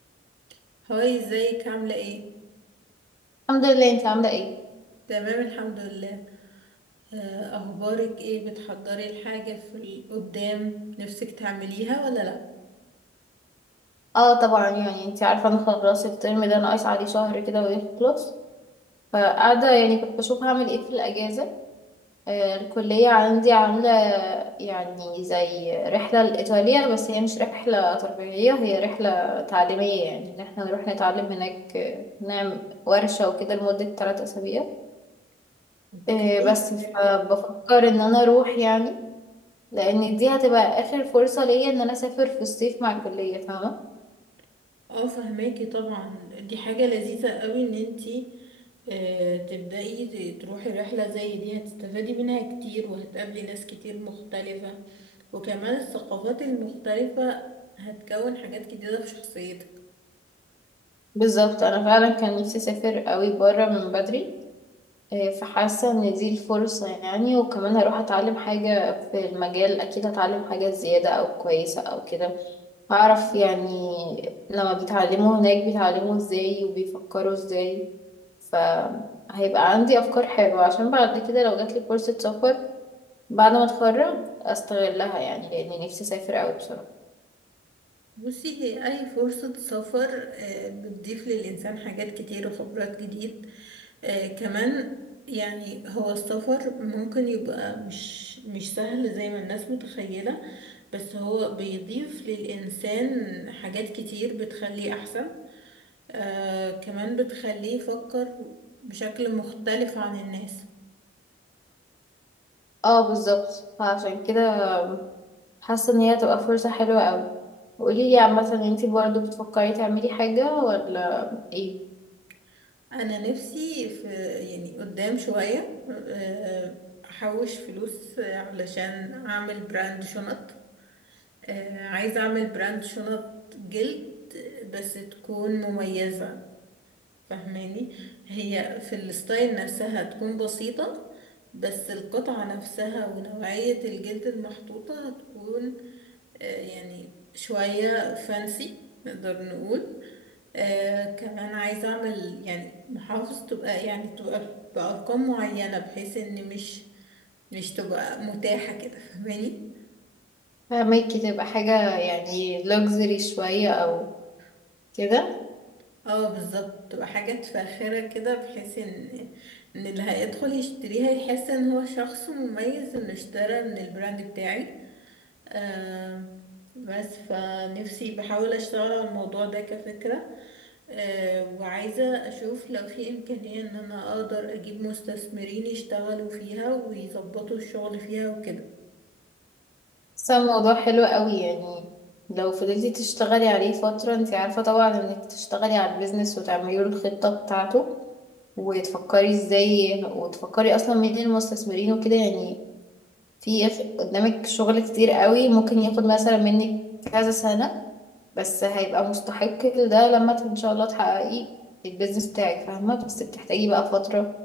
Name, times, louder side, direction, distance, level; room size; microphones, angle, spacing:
voice 1, 0.9-2.3 5.1-6.2 7.1-12.4 35.9-37.2 44.9-48.3 48.9-54.8 55.3-57.5 57.8-59.6 88.2-94.9 95.3-105.3 106.1-110.6 122.9-126.8 127.0-130.4 131.5-136.4 137.3-141.0 141.5-145.8 146.4-148.7 149.0-150.2 150.5-156.8 157.5-159.6 166.0-174.7 175.5-176.3 176.7-188.6, right 3 dB, 65° right, 1.3 m, -30 dB
voice 2, 3.5-4.5 14.1-18.2 19.1-21.5 22.3-34.7 36.1-37.4 37.7-38.9 39.7-43.7 61.1-64.2 65.1-72.3 72.9-77.8 78.5-79.0 79.3-82.6 83.3-86.8 112.8-115.0 115.6-117.2 117.8-121.8 160.7-164.1 165.0-165.3 190.2-191.9 192.3-197.9 198.6-202.5 203.4-206.7 207.0-207.7 208.4-211.5 211.8-214.3, left 1 dB, 20° left, 1.3 m, -22 dB
25.5 x 10.0 x 4.4 m
head